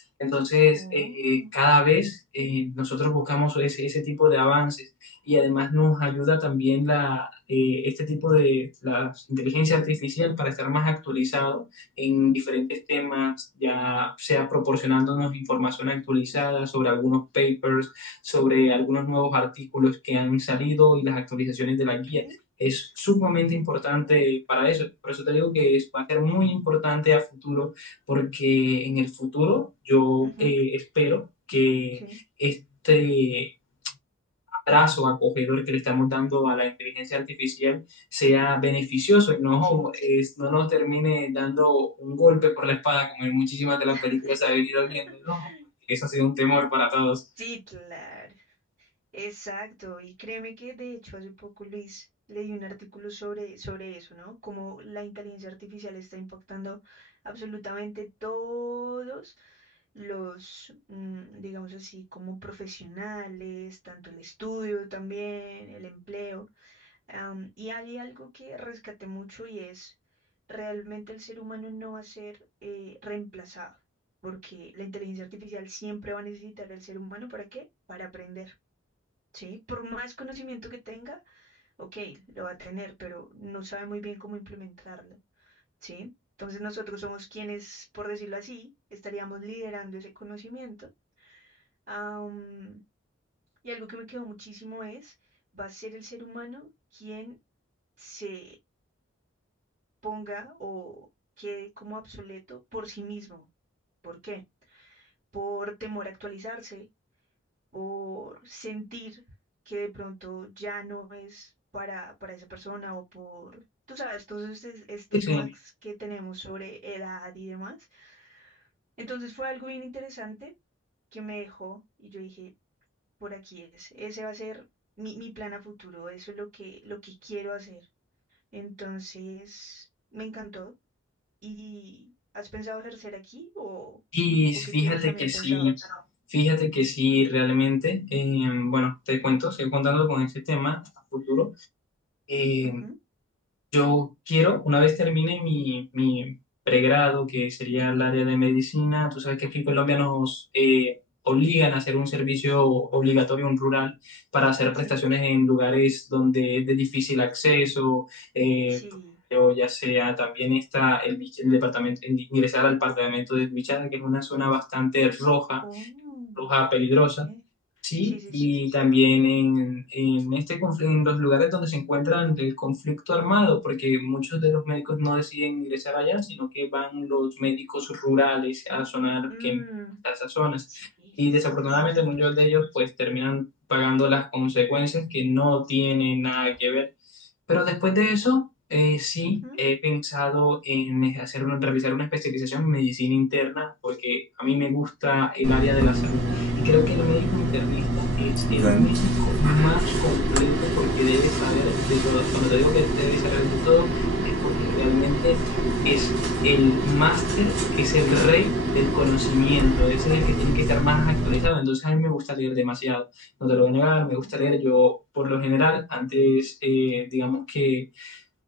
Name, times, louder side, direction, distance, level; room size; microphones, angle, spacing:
voice 1, 0.2-4.9 5.3-11.6 12.0-22.3 22.6-32.0 32.4-32.5 32.8-33.5 34.5-37.8 38.1-45.5 45.9-47.2 115.2-115.5 134.1-136.0 136.3-140.8 141.1-141.5 142.3-142.8 143.7-146.3 146.7-151.0 151.2-158.8 159.3-165.6 166.4-167.3 167.8-179.6 180.0-180.9 181.2-183.4 183.7-186.9 187.5-204.1 204.4-205.6 205.8-206.1 206.4-213.0 213.4-218.2, left 3 dB, 65° left, 0.9 m, -23 dB
voice 2, 0.7-1.5 22.1-22.4 23.7-24.2 30.2-30.6 32.0-32.2 39.6-39.9 43.9-44.4 44.8-44.9 45.3-45.7 47.4-48.3 48.8-69.9 70.5-72.3 72.6-73.8 74.2-78.5 79.3-85.2 85.4-85.5 85.8-86.1 86.4-88.7 89.0-90.9 91.2-91.6 91.9-92.8 93.6-95.1 95.5-97.4 98.0-98.6 100.0-101.1 101.4-103.4 104.0-104.4 104.7-106.8 107.7-109.2 109.6-113.6 113.9-115.5 115.8-118.6 119.0-120.5 121.1-122.5 123.2-124.6 125.0-127.8 128.5-129.8 130.1-130.7 131.4-134.0 134.6-135.7 142.6-142.9 154.8-154.9 158.7-159.2 165.6-166.5 166.9-167.4 168.0-168.5 179.3-180.0 180.7-181.2 181.6-182.3 189.2-189.6 204.2-204.5 209.6-210.1 214.0-214.8, right 1 dB, 40° right, 2.4 m, -39 dB
sound 1, 195.4-211.5, right 1 dB, 65° right, 1.0 m, -24 dB
3.6 x 2.6 x 2.5 m
head